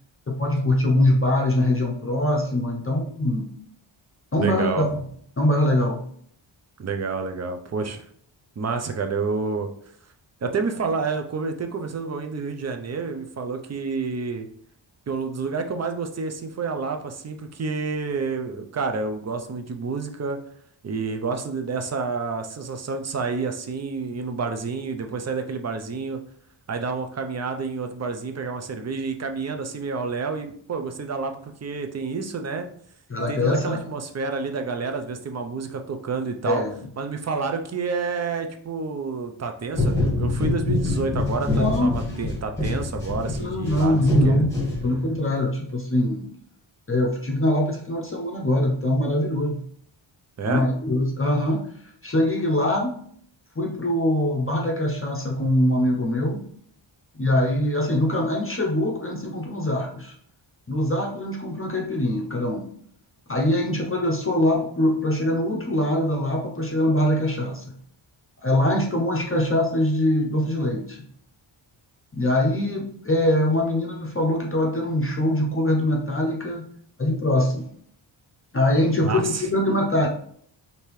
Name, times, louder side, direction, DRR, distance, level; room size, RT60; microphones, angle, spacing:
voice 1, 0.3-3.5 4.3-5.0 5.4-6.0 33.1-33.8 36.5-36.7 41.5-42.0 43.4-44.6 44.8-46.3 46.9-49.6 50.4-51.6 52.0-53.0 53.6-56.4 57.1-60.1 60.7-62.7 63.3-67.7 68.4-71.0 72.1-76.6 77.0-77.7 78.5-80.1, left 1 dB, 30° left, -1 dB, 0.6 m, -23 dB
voice 2, 4.4-4.8 6.8-8.0 8.6-9.7 10.4-14.5 15.1-20.4 20.8-26.2 26.7-32.7 33.3-36.6 37.0-44.4 50.4-50.6 79.0-79.5, right 4 dB, 35° right, 6 dB, 0.5 m, -29 dB
sound 1, 39.7-45.3, left 2 dB, 5° left, 1.1 m, -26 dB
5.1 x 2.8 x 3.0 m, 0.62 s
wide cardioid pair, 140°, 47 cm